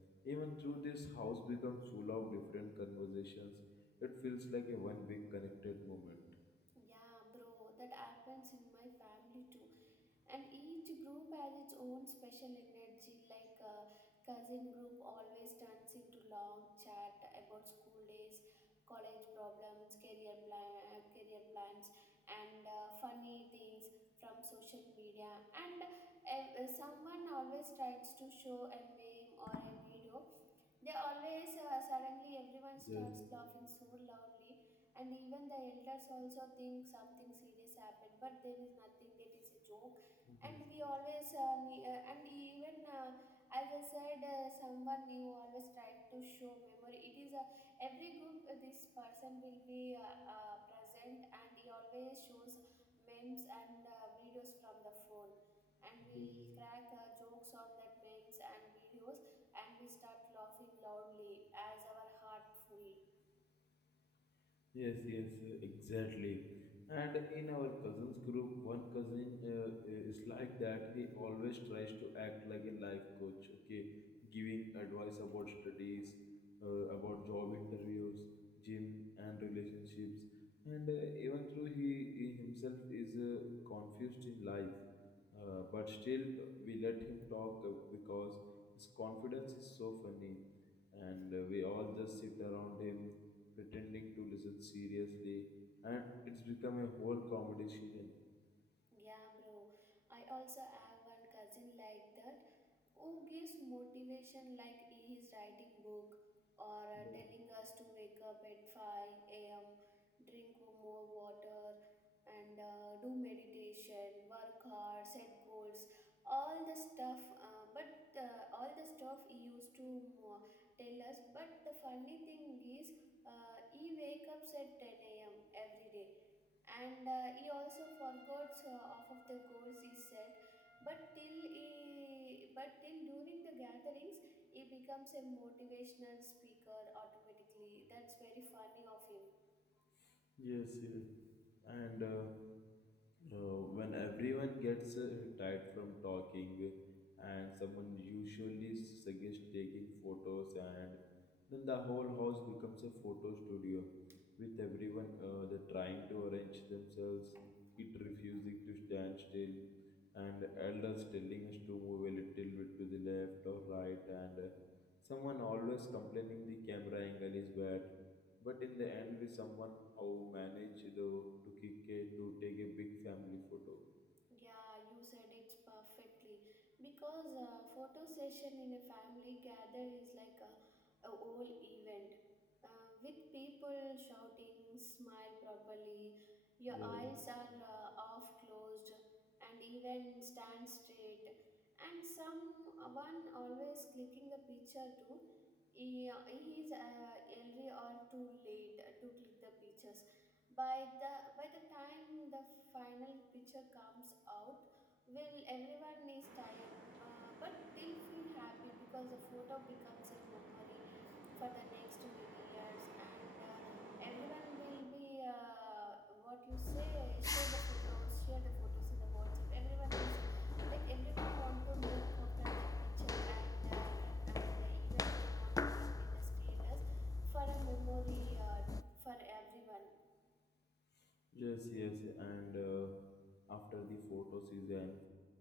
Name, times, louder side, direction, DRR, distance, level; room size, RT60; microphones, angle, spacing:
voice 1, 0.2-3.5 4.0-6.2 32.9-33.1 40.3-40.6 56.0-56.3 64.7-66.4 66.9-73.8 74.2-76.1 76.6-78.2 78.6-80.1 80.6-84.7 85.3-88.4 88.8-90.4 90.9-93.2 93.6-95.4 95.8-98.1 107.0-107.2 140.4-141.1 141.6-142.3 143.2-146.7 147.2-151.0 151.5-153.8 154.4-157.3 157.8-159.6 160.1-164.5 165.1-167.8 168.4-173.8 186.7-187.0 231.3-232.9 233.5-235.0, left 3 dB, 55° left, 4 dB, 1.4 m, -45 dB
voice 2, 6.8-23.9 24.2-30.4 30.8-55.3 55.8-63.0 98.9-102.6 102.9-106.2 106.6-111.9 112.3-123.0 123.2-126.2 126.6-139.3 157.3-157.5 158.3-158.4 174.3-182.2 182.6-189.0 189.4-191.3 191.8-195.2 195.7-228.7 228.9-230.0, equal, 10° right, 1 dB, 2.3 m, -52 dB
Trumpet, 127.7-132.1, equal, 55° right, 3.2 m, -67 dB
sound 1, 206.2-214.8, right 2 dB, 75° right, 2.3 m, -56 dB
sound 2, 216.5-228.8, left 3 dB, 20° left, 0.3 m, -41 dB
18.0 x 7.4 x 4.9 m, 1.5 s
cardioid pair, 50°, 20 cm